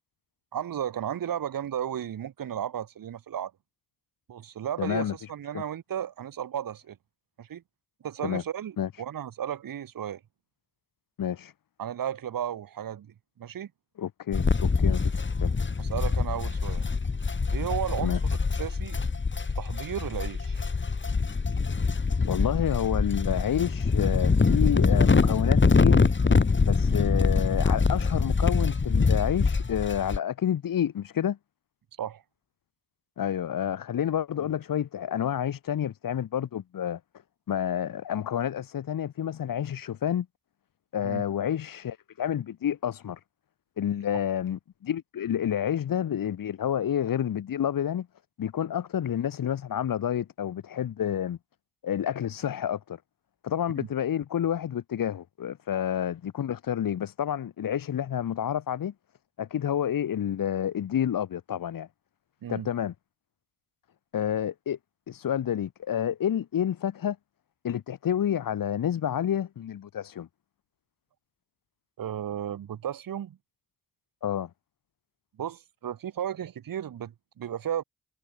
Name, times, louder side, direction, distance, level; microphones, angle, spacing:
voice 1, 0.5-3.5 4.3-7.0 7.4-7.6 8.0-10.2 11.8-13.7 15.8-16.9 17.5-18.2 18.6-19.0 19.4-20.7 32.0-32.2 41.0-41.2 53.8-53.9 62.4-62.7 72.0-73.4 75.4-77.8, right 10 dB, 80° right, 7.7 m, -34 dB
voice 2, 4.8-5.1 5.5-5.6 8.2-8.4 8.8-8.9 11.2-11.5 14.0-15.0 15.4-15.5 18.0-18.2 22.3-26.0 26.7-31.4 33.2-37.0 37.5-40.3 40.9-43.2 43.8-48.1 48.4-51.4 51.8-53.0 53.4-58.9 59.4-61.9 62.5-62.9 64.1-64.8 65.1-67.2 67.6-70.3 74.2-74.5, left 9 dB, 80° left, 5.0 m, -29 dB
sound 1, 14.3-30.2, left 4 dB, 35° left, 2.2 m, -24 dB
cardioid pair, 60°, 33 cm